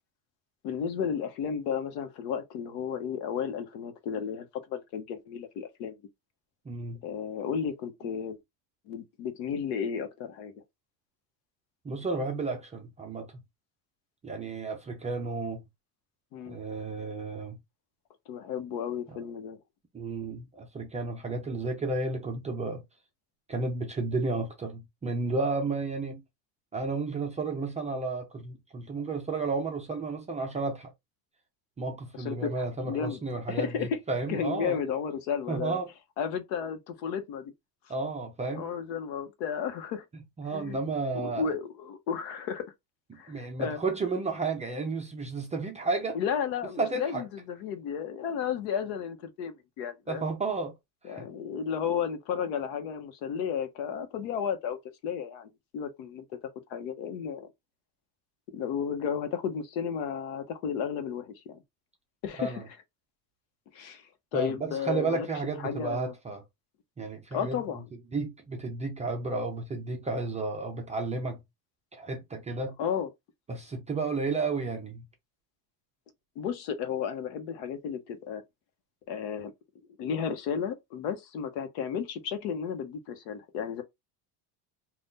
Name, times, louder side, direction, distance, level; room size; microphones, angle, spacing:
voice 1, 0.6-6.0 7.0-8.4 8.9-10.5 16.3-16.6 18.3-19.6 32.1-33.2 33.5-34.0 34.3-35.8 36.2-37.5 38.5-40.0 40.5-40.8 41.1-42.7 43.1-43.8 46.1-50.2 51.0-56.4 56.7-57.5 58.5-61.6 62.2-62.8 63.7-65.3 65.6-66.1 67.3-67.9 72.8-73.1 76.4-78.4 79.1-79.5 80.0-83.8, left 7 dB, 75° left, 1.0 m, -33 dB
voice 2, 6.7-7.0 11.8-13.4 14.2-15.6 16.5-17.6 19.1-19.2 19.9-22.8 23.5-26.2 26.7-30.9 31.8-34.8 35.5-35.9 37.9-38.7 40.4-41.5 43.1-46.2 46.8-47.3 50.1-50.8 51.0-51.3 62.4-62.7 64.3-66.4 67.0-67.6 68.1-71.4 71.9-72.8 73.5-75.0, right 3 dB, 15° right, 0.3 m, -32 dB
2.7 x 2.4 x 3.5 m
supercardioid pair, 125°, 50 cm